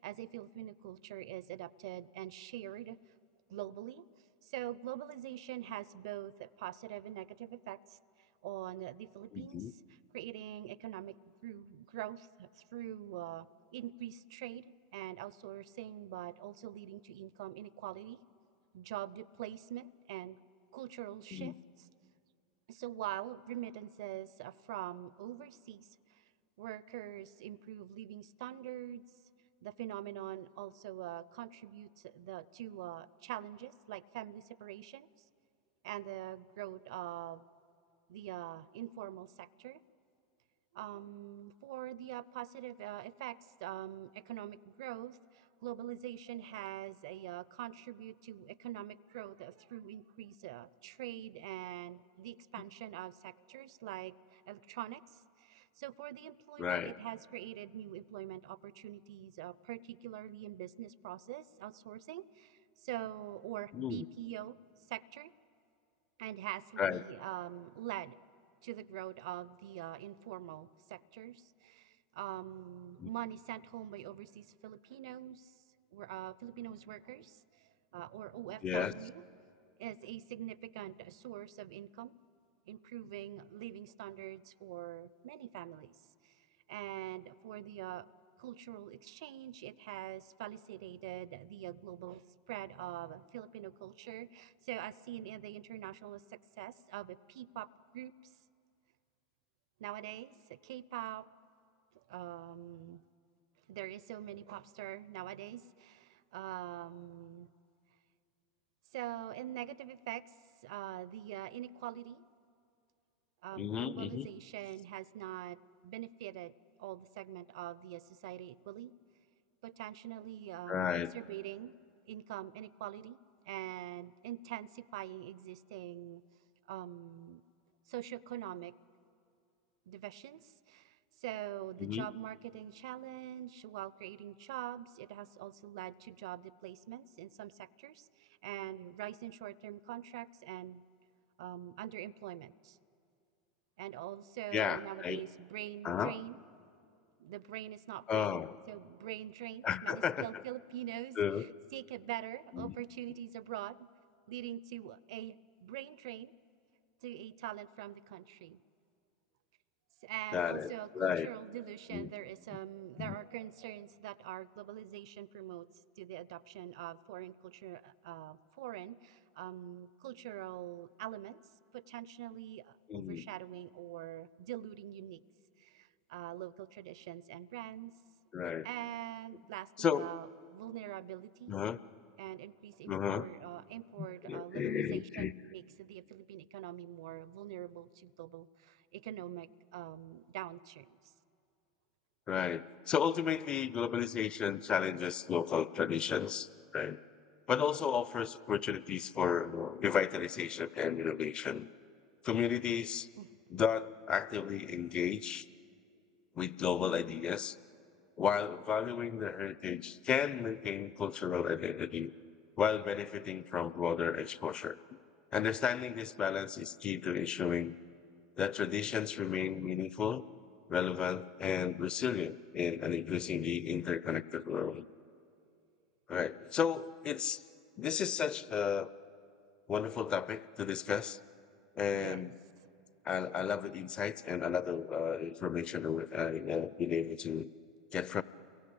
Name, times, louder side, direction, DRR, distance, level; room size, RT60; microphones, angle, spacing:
voice 1, 0.0-3.0 3.5-4.1 4.4-8.0 8.4-9.6 10.1-11.2 11.4-13.5 13.7-18.2 18.7-20.4 20.7-21.9 22.7-26.2 26.6-29.0 29.6-35.1 35.8-37.5 38.1-39.8 40.7-55.0 55.4-64.6 64.9-65.3 66.2-68.2 68.6-75.5 75.9-79.2 79.8-82.1 82.7-86.0 86.2-86.3 86.7-88.1 88.4-97.7 97.9-98.1 99.8-101.3 101.9-103.0 103.7-107.5 108.9-110.3 110.6-112.2 113.4-116.5 116.8-118.9 119.6-121.7 122.1-123.2 123.4-126.2 126.7-127.4 127.9-128.7 129.9-131.0 131.2-140.8 141.4-142.8 143.8-146.4 147.2-153.9 154.3-156.3 157.0-158.6 160.0-165.7 166.0-171.4 171.7-175.2 175.6-177.9 178.6-181.5 182.2-191.0 203.2-203.3 231.9-232.3, right 13 dB, 70° right, 21 dB, 0.6 m, -44 dB
voice 2, 9.3-9.7 21.3-21.5 56.6-56.9 63.7-64.0 66.8-67.0 73.0-73.1 78.6-78.9 113.6-114.3 120.7-121.1 131.8-132.1 144.5-145.2 145.8-146.1 148.1-148.6 149.6-150.3 151.2-151.5 152.5-152.7 160.3-161.3 161.9-162.1 163.0-163.2 172.9-173.2 178.3-178.7 179.8-180.1 181.5-181.8 182.9-183.3 184.3-185.3 192.3-197.0 197.5-201.7 202.2-203.1 203.5-205.4 206.4-207.6 208.2-212.1 212.6-214.8 215.3-217.8 218.4-220.2 220.7-224.9 226.1-227.4 227.8-228.9 229.7-231.2 231.8-232.3 233.0-237.5 237.9-238.2, left 8 dB, 35° left, 17 dB, 0.7 m, -33 dB
29.5 x 22.5 x 8.6 m, 2.5 s
hypercardioid pair, 95°, 3 cm